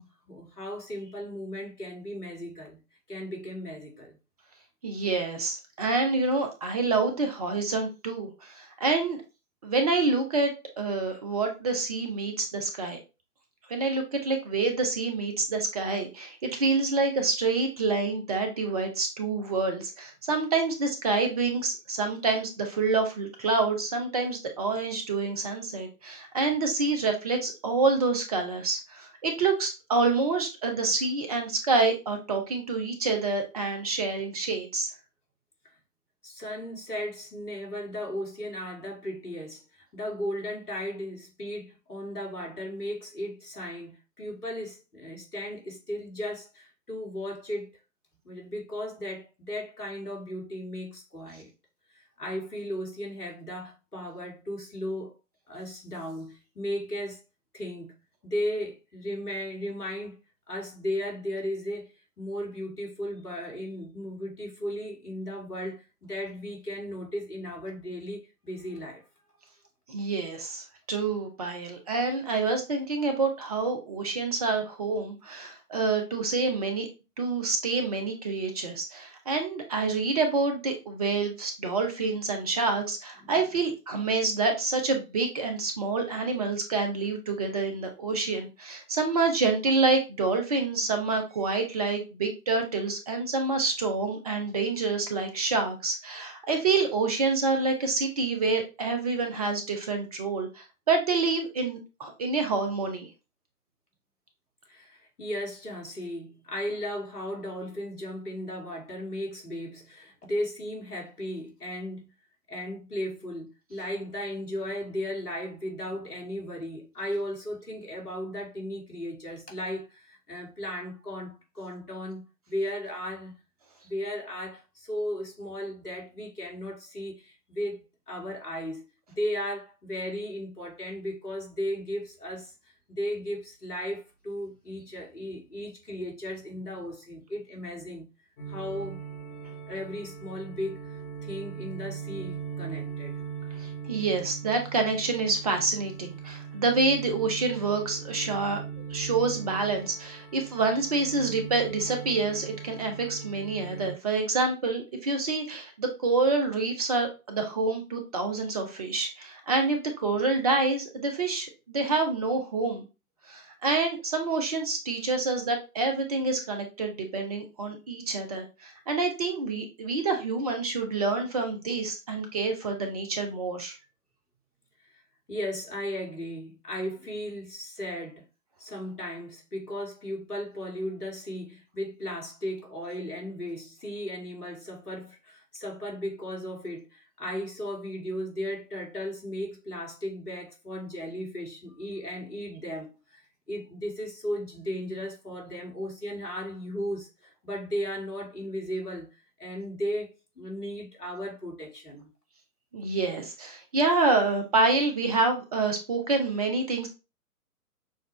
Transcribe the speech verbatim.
how simple movement can be magical, can become magical. Yes, and you know, I love the horizon too. And when I look at uh, what the sea meets the sky, when I look at like where the sea meets the sky, it feels like a straight line that divides two worlds. Sometimes the sky brings, sometimes the full of l- clouds, sometimes the orange during sunset, and the sea reflects all those colors. It looks almost uh, the sea and sky are talking to each other and sharing shades. Sunsets never the ocean are the prettiest. The golden tide speed on the water makes it shine. People is, uh, stand still just to watch it because that that kind of beauty makes quiet. I feel ocean have the power to slow us down, make us think. They remind remind us there there is a more beautiful bu- in beautifully in the world that we can notice in our daily busy life. Yes, true, Payal. And I was thinking about how oceans are home uh, to say many to stay many creatures. And I read about the whales, dolphins, and sharks. I feel amazed that such a big and small animals can live together in the ocean. Some are gentle like dolphins, some are quiet like big turtles, and some are strong and dangerous like sharks. I feel oceans are like a city where everyone has different role, but they live in in a harmony. Yes, Jhansi. I love how dolphins jump in the water, makes waves. They seem happy and and playful, like they enjoy their life without any worry. I also think about the tiny creatures like uh, plant con- conton, where are where are so small that we cannot see with our eyes. They are very important because they gives us they gives life to each e- each creatures in the ocean. It amazing how every small big thing in the sea connected. Yes, that connection is fascinating. The way the ocean works sho- shows balance. If one species dip- disappears, it can affect many other. For example, if you see the coral reefs are the home to thousands of fish, and if the coral dies, the fish they have no home. And some oceans teaches us that everything is connected depending on each other. And I think we we the human should learn from this and care for the nature more. Yes, I agree. I feel sad sometimes because people pollute the sea with plastic, oil, and waste. Sea animals suffer suffer because of it. I saw videos their turtles make plastic bags for jellyfish e- and eat them. It, this is so j- dangerous for them. Oceans are huge, but they are not invisible, and they need our protection. Yes. Yeah, Payal, we have uh, spoken many things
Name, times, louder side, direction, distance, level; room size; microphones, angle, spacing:
voice 1, 0.0-2.8 3.1-4.2 36.2-47.7 48.2-51.5 52.2-55.2 55.5-57.2 57.5-57.9 58.2-60.2 60.5-61.9 62.2-69.1 83.2-83.4 104.7-112.1 112.5-123.3 123.8-132.5 132.9-138.1 138.5-139.0 139.7-143.2 175.3-178.2 178.6-193.2 193.5-197.1 197.4-202.1, equal, 85° left, 2.1 m, -36 dB
voice 2, 4.8-9.2 9.6-10.5 10.8-13.0 13.7-34.9 69.9-76.9 77.2-103.1 143.6-148.6 148.9-162.8 163.3-173.8 202.7-206.9, right 3 dB, 25° right, 0.7 m, -27 dB
Fantastic apparition, 138.4-153.9, right 7 dB, 35° left, 1.3 m, -39 dB
6.3 x 2.4 x 3.1 m
figure-of-eight pair, 125°, 45 cm